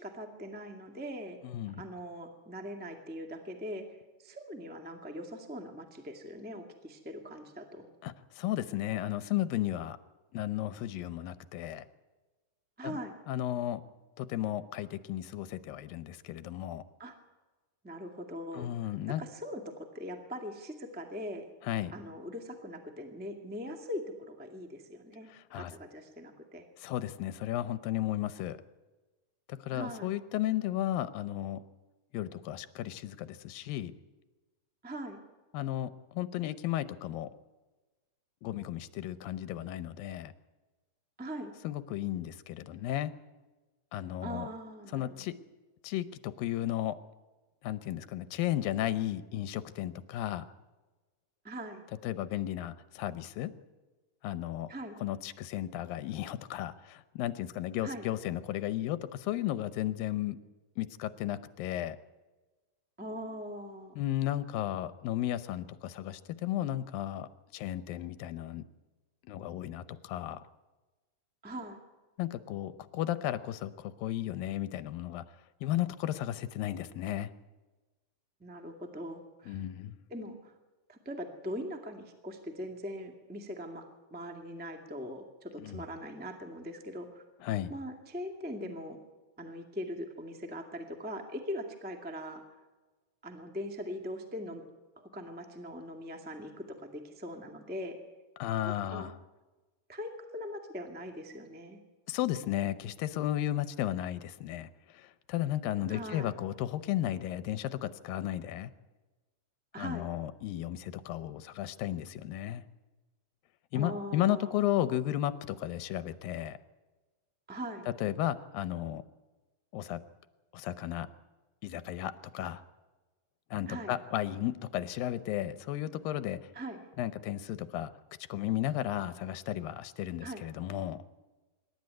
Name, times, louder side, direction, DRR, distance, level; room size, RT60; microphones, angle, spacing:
voice 1, 0.0-1.4 1.8-7.9 12.8-13.1 17.0-17.1 17.8-18.7 19.2-21.5 21.9-25.3 25.5-26.6 29.7-30.1 34.8-35.2 41.2-41.5 44.2-45.3 51.4-51.8 54.7-55.0 57.8-58.0 63.0-64.0 71.4-71.8 78.4-79.6 80.1-80.5 80.9-87.2 87.7-89.0 89.4-92.4 93.2-94.6 94.9-98.0 98.9-99.1 99.9-101.8 105.9-106.3 109.7-110.1 113.7-114.6 117.5-117.9 123.7-124.0 126.5-126.8 130.2-130.4, equal, 5° right, 4 dB, 1.3 m, -41 dB
voice 2, 1.4-1.8 8.0-10.0 10.3-11.9 12.8-13.0 13.3-13.8 14.2-16.8 18.5-19.2 21.6-21.9 25.3-25.7 26.8-28.6 29.5-31.6 32.1-33.9 35.5-37.3 38.4-40.3 41.6-43.1 43.9-44.5 44.9-45.4 45.8-47.0 47.6-50.5 52.0-53.5 54.2-54.7 55.0-60.4 60.8-62.0 64.0-68.6 69.2-70.5 72.2-77.3 79.5-80.0 85.6-85.8 87.4-87.7 98.4-99.2 102.1-108.7 109.8-112.6 113.7-116.6 117.9-119.0 119.7-120.0 120.5-121.1 121.6-122.6 123.5-126.5 127.0-127.9 128.3-131.0, left 13 dB, 90° left, 13 dB, 2.6 m, -34 dB
26.0 x 12.5 x 9.6 m, 1.2 s
omnidirectional pair, 4.0 m